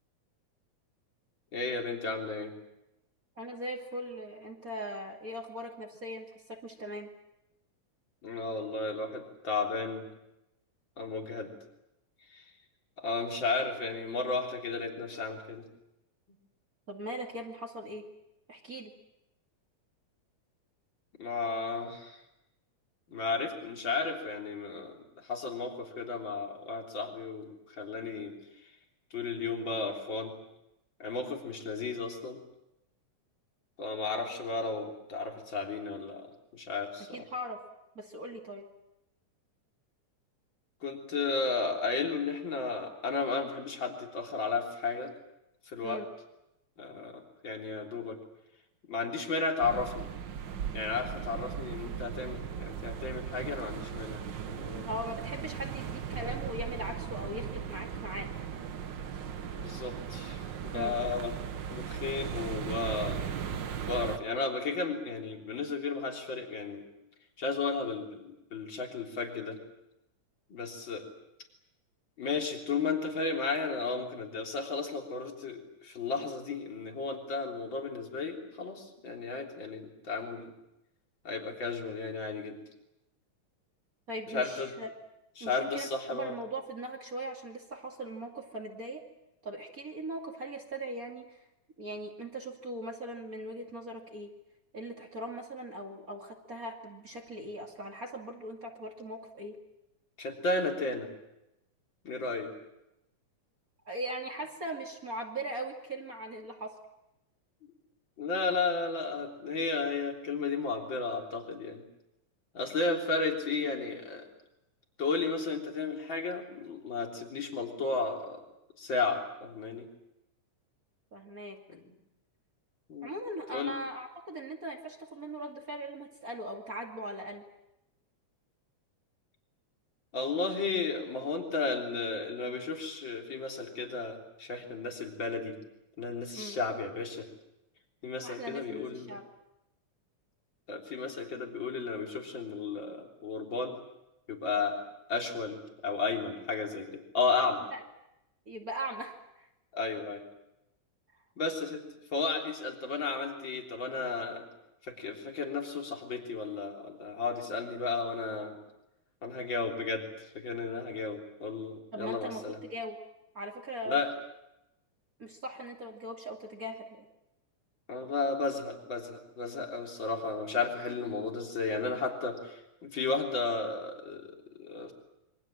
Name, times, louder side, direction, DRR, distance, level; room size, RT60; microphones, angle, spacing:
voice 1, 1.5-2.5 8.2-10.1 11.0-11.5 12.3-12.4 13.0-15.6 21.2-22.2 23.1-25.0 25.3-28.3 29.1-30.3 31.0-32.4 33.8-37.2 40.8-45.1 45.7-46.0 46.8-48.2 48.9-50.1 50.7-54.9 59.6-61.3 61.7-63.3 63.9-66.8 67.4-69.6 70.5-71.1 72.2-80.5 81.2-82.6 84.3-84.7 85.4-86.3 100.2-101.1 102.0-102.5 108.2-111.8 112.5-114.3 115.0-118.4 118.8-119.9 122.9-123.1 123.5-123.7 130.1-135.5 136.0-137.3 138.0-139.2 140.7-143.8 144.3-144.8 145.1-147.6 149.7-150.2 151.4-151.8 152.1-154.4 154.8-158.6 159.2-160.0 160.3-162.6 163.9-164.1 167.9-174.9, left 4 dB, 40° left, 1 dB, 4.1 m, -33 dB
voice 2, 3.4-7.1 16.9-18.1 18.5-18.9 37.1-37.6 37.9-38.7 45.8-46.1 54.9-58.3 60.7-61.0 84.1-84.9 85.4-89.0 89.4-91.5 91.8-94.3 94.7-99.6 103.9-106.7 121.1-121.6 123.0-127.4 136.4-136.6 138.2-139.2 147.7-147.8 148.5-149.5 161.9-163.0 163.3-164.0 165.2-167.1, right 1 dB, 30° right, 2 dB, 2.5 m, -40 dB
sound 1, 49.6-64.2, right 8 dB, 55° right, 1.3 m, -38 dB
27.5 x 24.0 x 7.6 m, 0.89 s
omnidirectional pair, 3.4 m